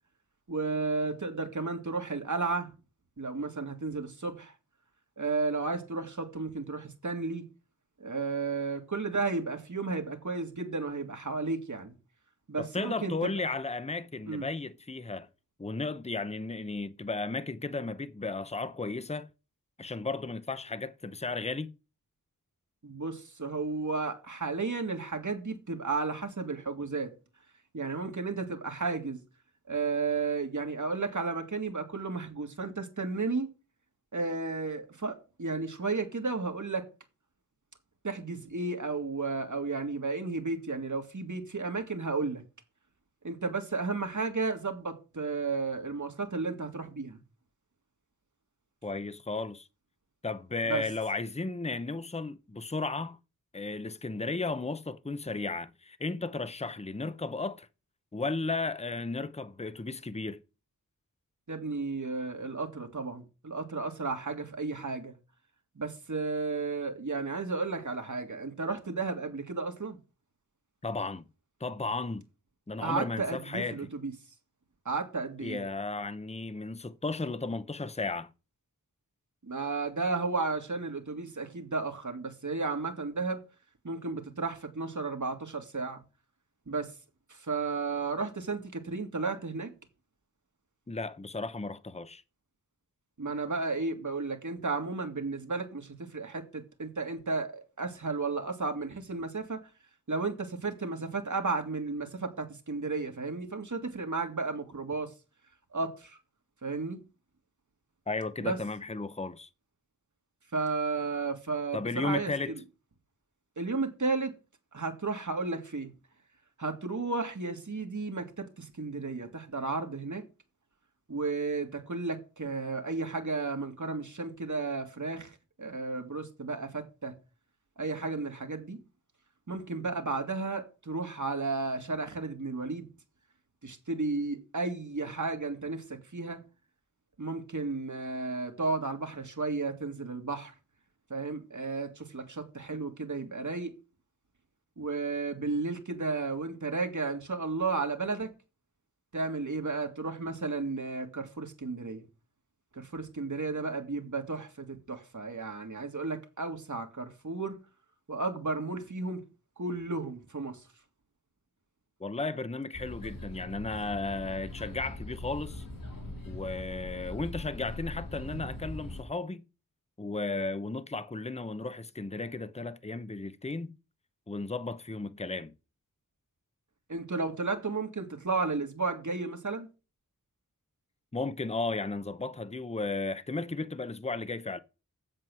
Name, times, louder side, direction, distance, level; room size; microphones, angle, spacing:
voice 1, 0.5-2.7 3.2-4.5 5.2-7.5 8.0-11.9 12.5-13.3 14.3-14.5 22.8-27.1 27.7-29.2 29.7-33.5 34.1-36.9 38.0-42.4 43.2-47.2 50.7-50.8 61.5-65.2 65.8-70.0 72.8-74.1 74.9-75.6 79.4-83.4 83.8-86.0 86.7-86.9 87.3-89.7 93.2-99.6 100.1-105.1 105.7-106.2 106.6-107.0 108.4-108.6 110.5-112.6 113.6-114.3 114.7-115.9 116.6-120.2 121.1-127.2 127.8-128.8 129.5-132.9 133.6-136.4 137.2-140.5 141.1-143.7 144.8-148.3 149.1-152.0 152.8-157.6 158.1-159.2 159.6-160.6 176.9-179.7, right 3 dB, 55° right, 2.0 m, -33 dB
voice 2, 12.6-15.3 15.6-19.3 19.8-21.7 48.8-49.7 50.2-53.2 53.5-57.7 58.1-60.4 70.8-71.3 71.6-72.3 72.7-73.9 75.4-78.3 90.9-92.2 108.1-109.5 111.7-112.5 162.0-165.6 166.3-169.4 170.0-173.7 174.3-175.5 181.1-184.6, left 3 dB, 20° left, 0.7 m, -34 dB
sound 1, 162.7-169.0, left 1 dB, 70° left, 3.7 m, -41 dB
7.7 x 7.7 x 6.1 m
wide cardioid pair, 60°, 35 cm